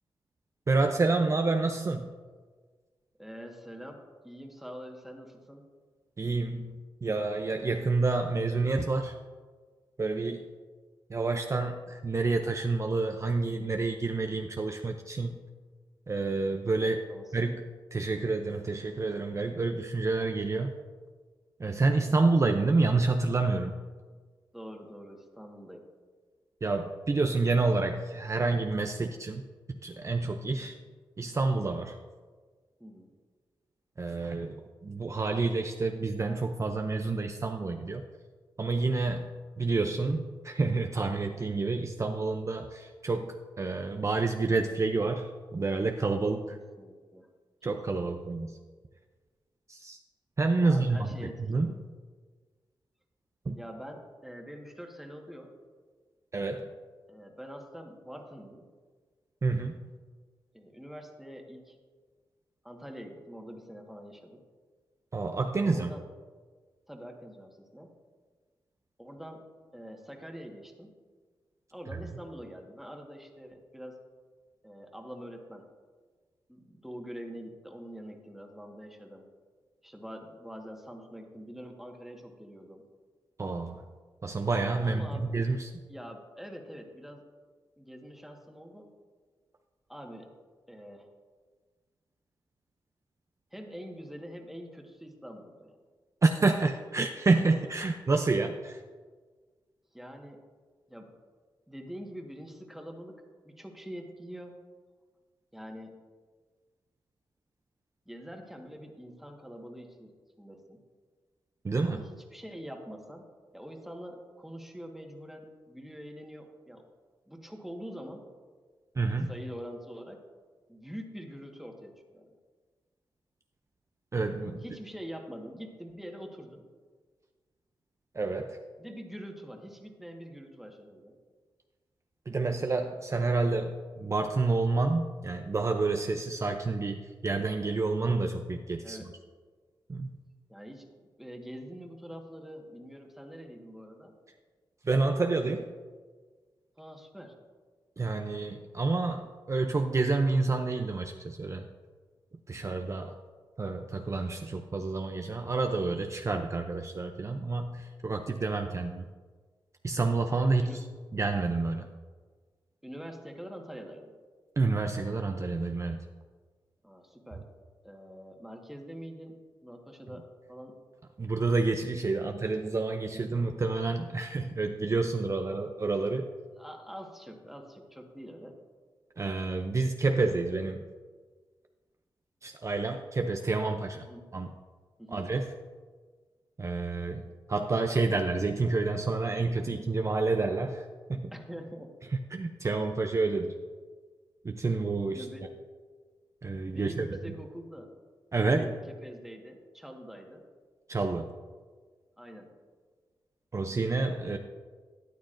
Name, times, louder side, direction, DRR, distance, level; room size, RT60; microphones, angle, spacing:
voice 1, 0.7-2.1 6.2-9.1 10.0-10.5 11.1-15.4 16.1-17.0 17.3-17.6 17.9-20.8 21.6-23.8 26.6-30.8 31.2-32.0 34.0-38.0 38.6-39.3 39.6-46.6 47.6-48.6 49.7-50.0 50.4-51.7 53.5-53.6 56.3-56.7 59.4-59.8 65.1-65.9 83.4-83.8 84.2-85.7 96.2-98.8 111.6-112.0 119.0-119.3 124.1-124.6 128.1-128.6 132.3-139.0 139.9-140.1 144.8-145.7 148.0-151.7 152.5-153.2 153.6-159.1 159.8-160.8 161.1-161.9 164.6-166.0 171.2-176.3 179.2-180.8 182.4-184.0 184.3-184.5 185.1-185.5 186.6-187.2 187.5-191.3 192.3-193.5 194.4-195.2 196.4-197.2 198.3-198.7 200.9-201.3 203.5-204.4, right 3 dB, 35° right, 5 dB, 0.5 m, -29 dB
voice 2, 3.2-5.7 16.8-17.2 24.1-24.2 24.5-25.9 30.5-30.7 32.8-33.1 39.0-39.3 46.8-47.3 47.7-48.0 50.6-51.7 53.5-55.5 57.1-58.7 60.5-61.8 62.6-64.4 65.7-66.0 66.9-67.9 69.0-69.4 69.7-70.9 71.7-74.0 74.6-75.7 76.5-79.2 79.8-82.8 84.8-85.3 85.9-87.2 87.8-88.9 89.9-90.3 90.7-91.1 93.5-95.8 99.9-100.4 100.9-101.1 101.7-104.6 105.5-106.0 108.0-110.8 111.8-113.3 113.5-116.9 117.3-118.3 119.3-120.2 120.7-122.3 124.4-126.6 128.8-131.1 138.8-139.1 140.5-144.1 146.8-147.4 160.5-160.9 162.8-164.1 166.8-167.5 167.8-170.8 172.1-172.2 176.6-178.6 183.9-184.3 185.0-185.2 191.3-191.9 194.7-194.8 195.1-195.5 196.7-197.9 198.4-200.4 202.2-202.5 204.2-204.4, equal, 5° right, 2 dB, 1.5 m, -45 dB
13.0 x 9.4 x 2.6 m, 1.5 s
cardioid pair, 70°, 9 cm